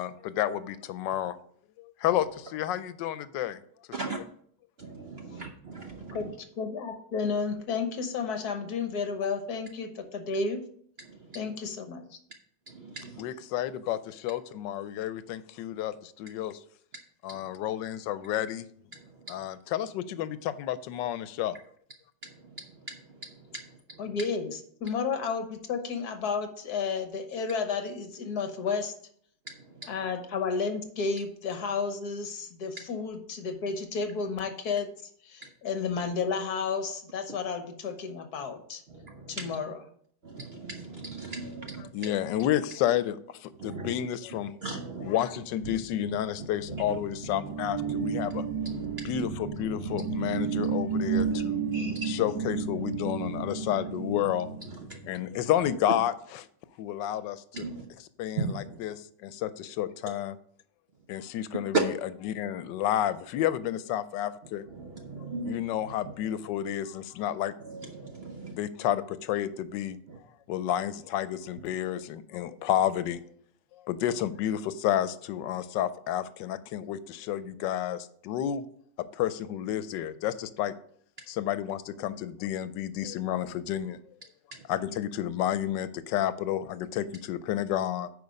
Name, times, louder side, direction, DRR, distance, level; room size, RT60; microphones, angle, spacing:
voice 1, 0.0-1.4 1.8-3.6 3.9-4.3 13.2-16.6 17.2-18.7 19.3-21.6 41.8-48.5 49.0-51.6 52.0-54.5 55.0-56.5 56.8-57.7 58.0-60.4 61.1-64.6 65.2-67.5 68.5-70.0 70.5-73.2 73.7-78.6 79.0-80.7 81.3-84.0 84.7-88.1, left 11 dB, 85° left, 14 dB, 1.3 m, -31 dB
voice 2, 4.8-6.2 39.4-39.5 40.3-41.8 43.7-43.9 44.6-45.1 48.8-49.0 51.2-51.4 51.7-52.0 57.6-57.8 58.4-58.5 65.1-65.5 68.0-68.5, right 3 dB, 50° right, 4 dB, 0.8 m, -37 dB
voice 3, 6.1-10.6 11.3-12.0 24.0-28.9 29.8-34.9 35.2-38.8 39.3-39.9, left 5 dB, 65° left, 7 dB, 1.5 m, -32 dB
sound 1, 46.3-55.5, right 5 dB, 90° right, 2.5 m, -32 dB
9.5 x 5.0 x 5.2 m, 0.62 s
omnidirectional pair, 1.9 m